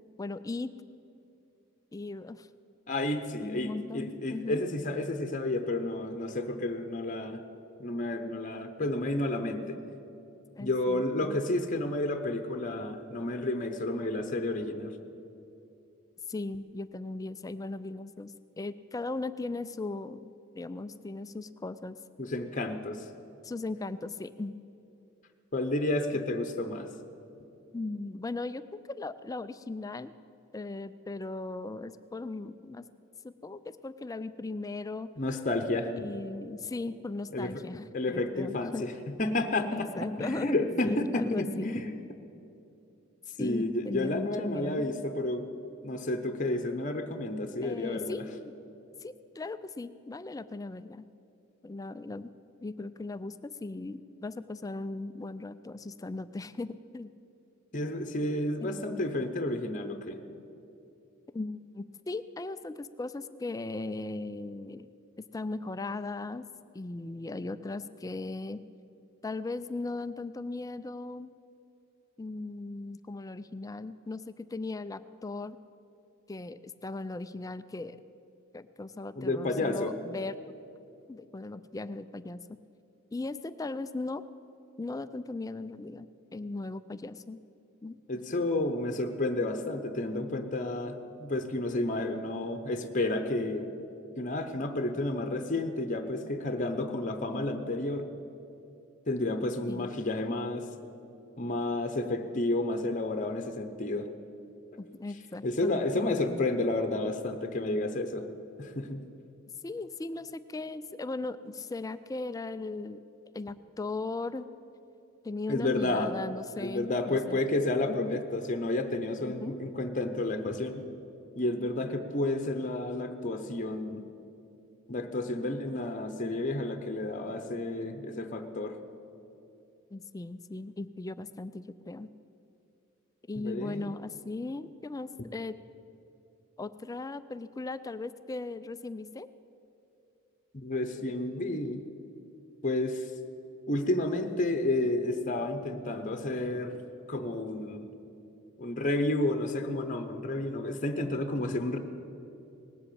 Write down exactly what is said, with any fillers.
Bueno, It, y uf, Ah, It, sí, un It, montón. It, It. Ese Ujú. sí, sa- ese sí sabía, pero no, no sé por qué no la, no me, no la, pues no me vino a la mente. Ay, Yo sí. lo que sí es que no me vi la película, no me vi el remake, solo me vi la serie original. Sí, yo también vi esa y bueno, vi las dos. Eh, cada una tiene su, digamos, tiene sus cosas, Sus encantos. sus encantos, sí. ¿Cuál dirías que te gustó más? Mm, Bueno, yo creo que la, la original, eh, pero es por más, supongo que es porque la vi primero Nostalgia, y sí, por el, nostalgia, efe- el yo efecto creo. infancia. Exacto, sí, algo así. Sí, Sí, yo, yo tenía la nueva muchas no la he ganas. visto, pero no sé, ¿tú qué dices? ¿Me la recomiendas? Sí, debería Eh, vérmela. sí, sí, claro que sí, vale la pena verla. La, la- yo creo que la buscas y vas a pasar un buen rato asustándote. Sí es, sí es bastante Eh, diferente al original, ¿o qué? mm, sí, hay bastantes cosas que están mejoradas y hay otras que tal vez no dan tanto miedo, mm, como el original. No sé qué tenía el actor que estaba en el original que, que causaba El del terror solo payaso. verlo de- con el maquillaje de payaso. Y este tal vez no, no da tanto miedo en realidad, el nuevo payaso. ¿No? Eso me sorprende bastante, teniendo en cuenta pues que uno se imagina, uno espera que, que una, que una película más reciente, ya pues que cargando con la fama de la anterior, tendría pues un Sí, maquillaje más, más efectivo, más elaborado en ese sentido. Eso, exacto. la- eso me sorprende, la verdad, bastante que me digas eso. Sí, sí, no sé qué es. eh, Bueno, ¿será que era el, el actor? Tenía Es una mirada, verdad, no es sé, verdad, no puede, puede sé. que sea la propia Ujú, actuación, no haya tenido eso en, ujú. en cuenta dentro de la ecuación. Y es verdad que puede ser la, la actuación, la actuación del- en la serie vieja la que le daba ese, ese factor. Sí, sí, influyó bastante, yo creo. Y bueno, Ve, así, ¿qué más? Eh, otra película tal vez que recién viste. recién vi, pues últimamente eh, estaba intentando hacer como un, un review, o no sé cómo, no, un review, no, está intentando como hacer un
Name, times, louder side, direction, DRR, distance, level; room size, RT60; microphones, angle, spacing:
voice 1, 0.2-0.7 1.9-2.5 3.4-4.6 10.6-11.4 16.3-21.9 23.4-24.7 27.7-28.6 28.9-30.2 30.5-32.9 33.2-35.1 36.0-38.9 39.7-40.6 40.8-41.8 43.4-44.9 47.6-48.5 49.0-51.1 51.6-52.3 52.6-57.1 58.6-58.7 61.3-64.9 65.2-66.5 66.7-68.6 69.2-71.3 72.2-75.6 76.3-78.0 78.5-80.3 81.1-82.6 83.1-84.2 84.8-87.4 87.8-88.2 99.7-100.0 104.8-106.1 109.6-113.0 113.3-114.5 115.2-117.4 117.8-118.2 119.2-119.6 129.9-132.1 133.3-135.6 136.6-139.3, left 2 dB, 15° left, 13 dB, 0.3 m, -38 dB
voice 2, 2.9-7.4 7.8-9.8 10.6-15.0 22.2-23.1 25.5-26.9 35.2-36.0 37.3-37.6 37.9-38.9 39.2-41.9 43.4-45.5 45.8-48.2 57.7-60.2 79.2-79.9 88.1-93.7 94.2-98.1 99.1-100.7 101.4-104.1 105.4-108.3 108.6-109.0 115.5-116.1 116.6-120.9 121.4-124.1 124.9-128.8 133.3-134.0 140.5-141.8 142.6-143.1 143.7-146.8 147.1-147.9 148.6-151.8, left 2 dB, 35° left, 7 dB, 0.8 m, -31 dB
19.0 x 7.9 x 8.6 m, 2.7 s
head